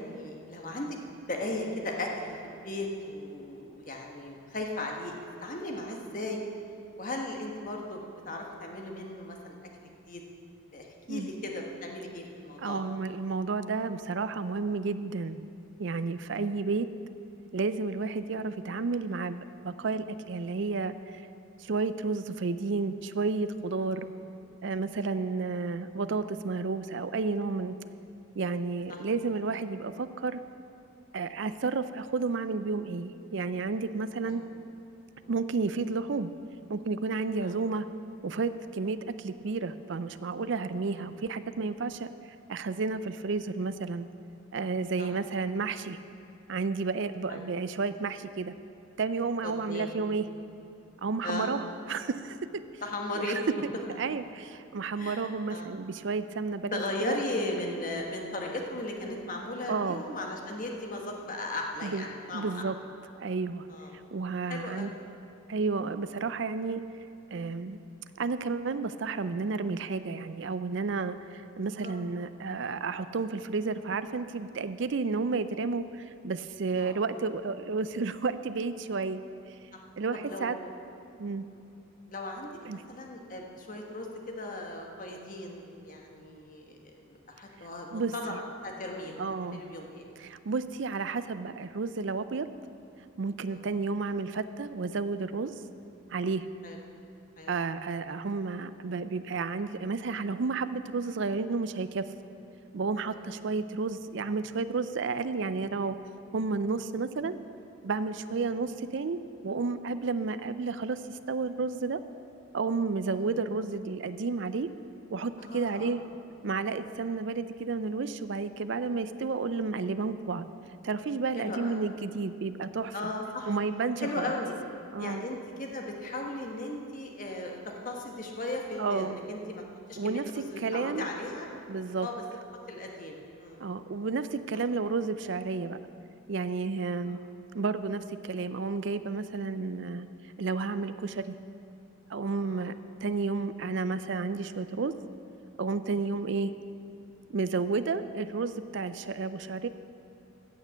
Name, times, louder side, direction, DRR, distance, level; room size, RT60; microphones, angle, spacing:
voice 1, 0.0-6.4 7.0-9.6 10.1-10.2 10.7-12.8 23.8-24.1 28.9-29.0 34.2-34.4 35.2-35.3 37.4-37.5 40.8-41.0 45.0-45.1 47.3-47.5 49.4-49.9 50.3-50.5 51.2-51.5 52.8-53.4 55.0-55.7 56.7-62.6 63.7-63.9 64.5-64.9 71.8-71.9 76.8-77.0 79.7-79.8 80.1-80.7 81.5-81.6 82.1-90.1 93.5-93.6 96.6-96.8 97.4-97.5 103.1-103.5 108.2-108.5 113.1-113.3 115.4-115.9 121.3-121.9 122.9-123.5 124.0-124.5 125.0-127.6 127.8-129.6 129.9-131.5 132.0-132.1 132.7-133.7 137.0-137.2 142.5-142.6, left 2 dB, 40° left, 1 dB, 1.4 m, -37 dB
voice 2, 12.6-15.5 15.8-16.9 17.5-21.2 21.6-24.1 24.6-27.8 28.4-30.4 31.1-34.4 35.3-36.3 36.7-37.9 38.2-42.1 42.5-44.1 44.5-46.0 46.5-48.5 49.0-50.3 51.0-52.4 53.1-53.3 54.0-57.2 59.7-60.0 61.8-62.1 62.3-62.8 63.1-63.7 64.1-64.9 65.5-66.8 67.3-67.8 68.2-79.2 80.0-80.6 81.2-81.5 82.6-82.8 87.9-88.4 89.2-89.6 90.2-92.5 93.2-95.5 96.1-96.4 97.5-102.1 102.7-106.0 106.3-107.4 107.8-112.0 112.5-114.7 115.1-116.0 116.4-120.5 120.8-123.1 123.5-124.3 124.9-125.2 128.8-129.2 130.0-130.3 130.6-131.1 131.7-132.1 133.6-135.8 136.3-137.2 137.5-140.1 140.4-141.4 142.1-142.7 143.0-144.9 145.6-146.5 147.3-149.7, right 4 dB, 60° right, 12 dB, 0.5 m, -31 dB
15.0 x 6.7 x 7.0 m, 2.6 s
head